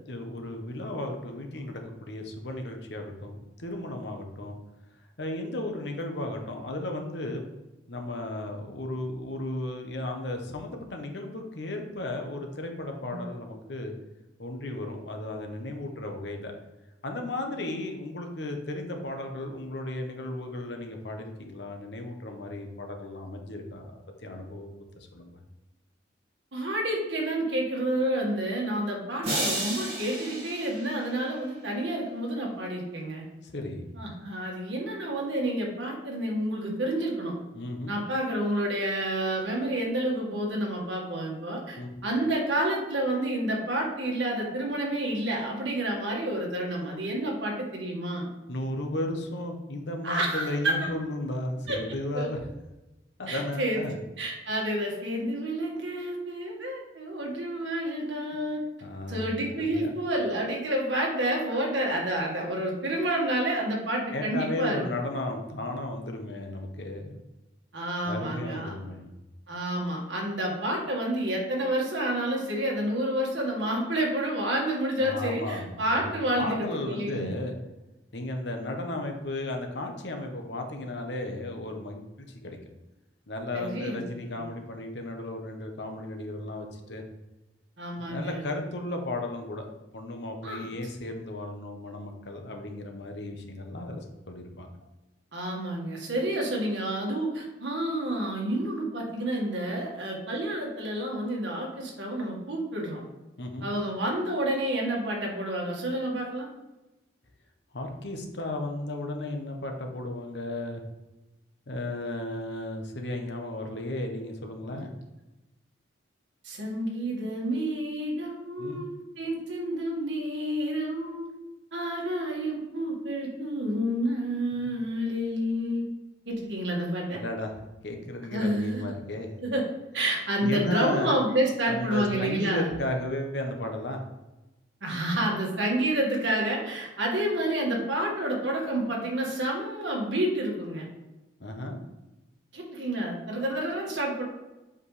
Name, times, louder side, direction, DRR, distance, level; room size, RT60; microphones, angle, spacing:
voice 1, 0.1-4.6 5.2-7.5 7.9-13.9 14.4-16.5 17.0-23.9 24.2-25.4 33.4-33.9 37.5-37.9 41.8-41.9 48.5-52.4 53.2-54.0 58.8-59.3 59.6-59.9 64.1-67.2 68.0-69.1 75.0-77.6 78.1-82.6 83.3-87.0 88.0-89.7 89.9-94.7 103.4-103.7 107.7-110.8 111.7-114.9 118.6-118.8 127.1-127.5 127.8-129.3 130.4-131.2 131.7-134.0 141.4-141.8, left 1 dB, 65° left, 3 dB, 1.0 m, -34 dB
voice 2, 26.5-33.2 33.9-37.3 37.9-48.3 50.0-50.9 51.7-51.8 52.1-52.3 53.3-53.9 54.2-58.6 59.1-64.8 67.7-68.8 69.5-77.3 83.5-84.0 84.4-84.5 87.8-88.4 90.4-90.7 95.3-103.0 103.6-106.5 116.4-121.3 121.7-125.9 126.3-127.2 128.3-128.9 129.4-129.6 129.9-132.7 134.8-140.9 142.5-144.2, right 1 dB, 75° right, -2 dB, 1.8 m, -29 dB
sound 1, 29.2-31.5, right 1 dB, 30° right, 2.4 m, -32 dB
7.6 x 5.1 x 3.3 m, 1.0 s
head